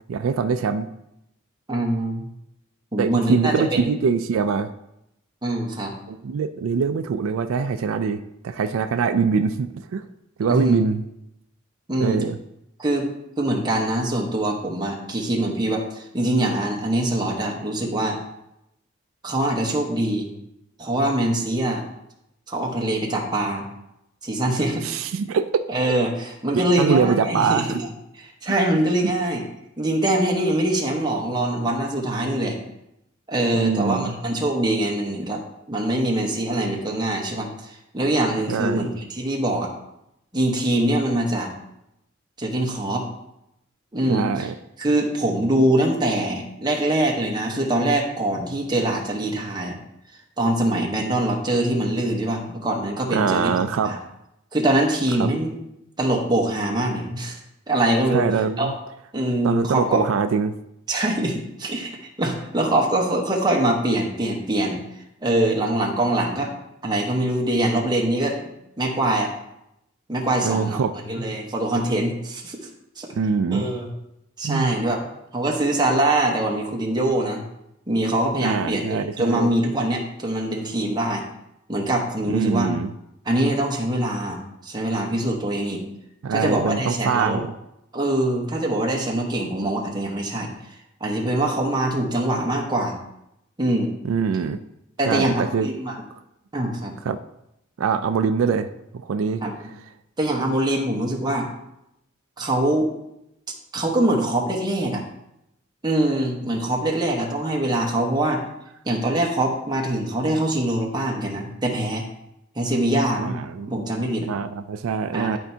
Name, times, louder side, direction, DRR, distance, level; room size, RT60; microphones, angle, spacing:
voice 1, 0.1-0.9 3.0-4.7 6.1-10.0 10.4-11.0 12.0-12.4 24.8-25.5 26.5-27.7 33.6-34.1 38.5-38.8 44.1-44.5 53.1-53.9 55.2-55.3 58.1-58.7 59.4-60.5 70.4-70.9 73.2-73.7 74.4-74.7 78.4-79.5 82.3-82.9 86.2-87.5 94.0-94.6 95.1-95.7 97.0-97.2 97.8-98.7 99.0-99.4 113.2-113.7 114.3-115.4, right 5 dB, 80° right, 9 dB, 0.4 m, -23 dB
voice 2, 1.7-2.2 2.9-3.9 5.4-5.9 10.5-10.8 11.9-12.2 12.8-13.1 13.4-18.2 19.2-20.3 20.8-21.8 22.5-23.7 24.2-24.9 25.7-27.9 28.2-29.4 29.8-32.6 33.3-35.4 35.7-39.7 40.3-41.5 42.4-43.0 43.9-44.5 44.8-49.8 50.4-54.0 54.5-55.6 56.0-57.4 57.7-58.2 58.6-58.8 59.1-60.0 60.9-64.8 65.2-66.5 66.8-68.5 68.8-69.3 70.1-70.8 71.0-72.7 73.0-73.1 73.5-73.9 74.4-75.0 75.3-77.4 77.9-81.2 81.7-82.8 83.2-85.8 86.3-87.4 87.9-90.5 91.0-93.0 93.6-93.9 95.0-95.9 96.5-96.9 99.4-99.7 100.2-101.5 102.4-102.9 103.7-105.0 105.8-108.4 108.8-112.0 112.5-113.4 113.7-114.3 115.1-115.4, right 1 dB, 20° right, 0 dB, 1.1 m, -23 dB
11.5 x 4.4 x 2.8 m, 0.84 s
head